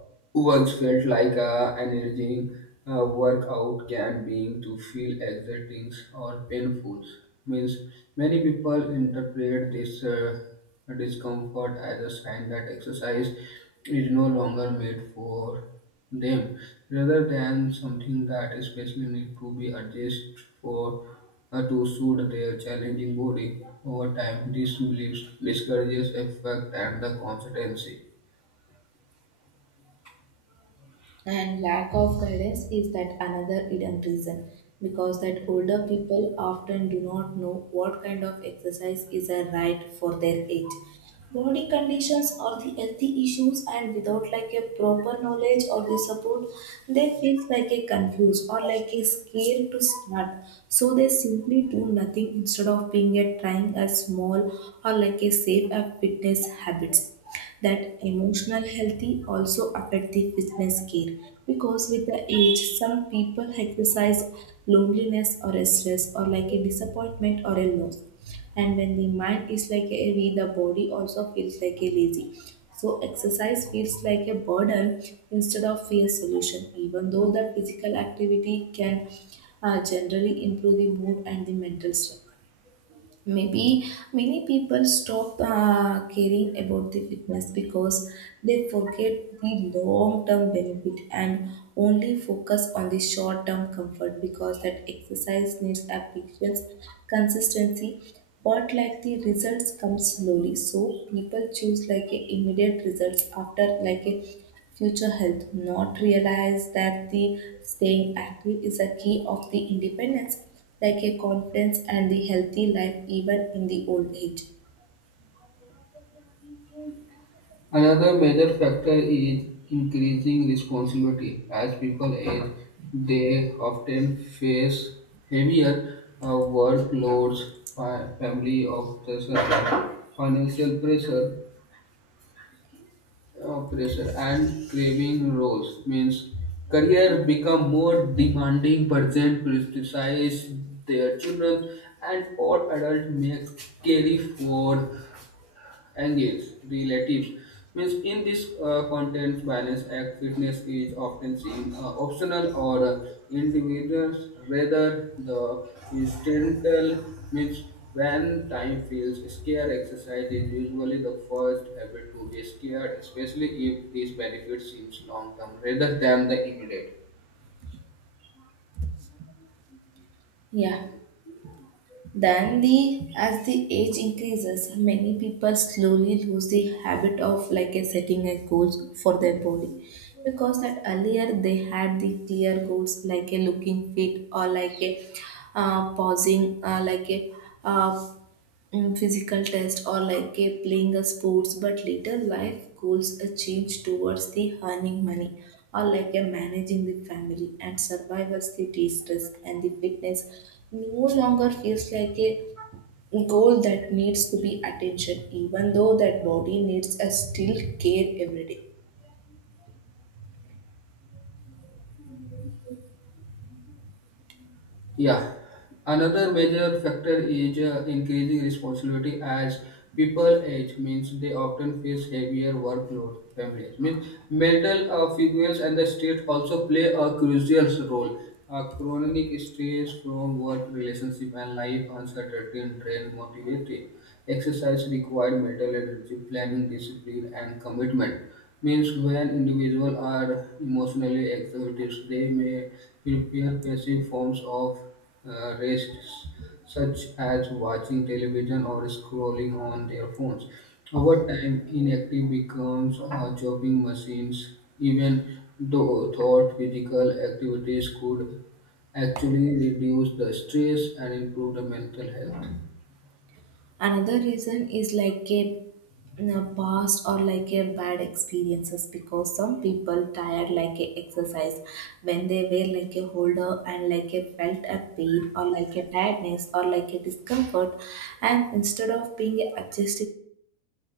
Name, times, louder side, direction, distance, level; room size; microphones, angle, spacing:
voice 1, 0.3-2.5 2.9-7.1 7.5-7.7 8.2-10.4 10.9-15.6 16.1-20.2 20.6-21.1 21.5-27.9 45.9-46.0 49.9-50.0 56.9-57.0 57.3-57.4 66.5-66.6 116.4-117.0 117.7-119.4 119.7-122.5 122.9-124.9 125.3-127.5 127.8-131.3 132.4-132.5 133.3-145.3 145.6-153.0 153.3-157.6 157.9-166.8 171.3-171.5 171.9-172.0 180.2-180.3 212.0-212.3 213.5-213.6 214.4-214.5 215.0-228.1 228.5-238.1 238.6-244.7 245.2-250.6 250.9-254.5 254.8-258.2 258.9-262.6 275.1-275.2, equal, 75° left, 0.7 m, -26 dB
voice 2, 31.3-34.4 34.8-40.8 41.3-57.0 57.3-61.2 61.5-68.0 68.3-72.5 72.8-79.2 79.6-82.2 83.3-96.6 97.1-98.0 98.5-104.3 104.8-107.5 107.8-110.3 110.8-114.4 122.8-122.9 134.0-134.1 168.8-168.9 170.5-170.9 172.1-188.1 188.7-195.3 195.7-200.4 200.7-202.8 203.1-208.6 212.3-212.8 251.0-251.1 263.8-265.6 266.2-280.1, right 8 dB, 80° right, 1.9 m, -25 dB
6.9 x 2.5 x 5.4 m
omnidirectional pair, 3.4 m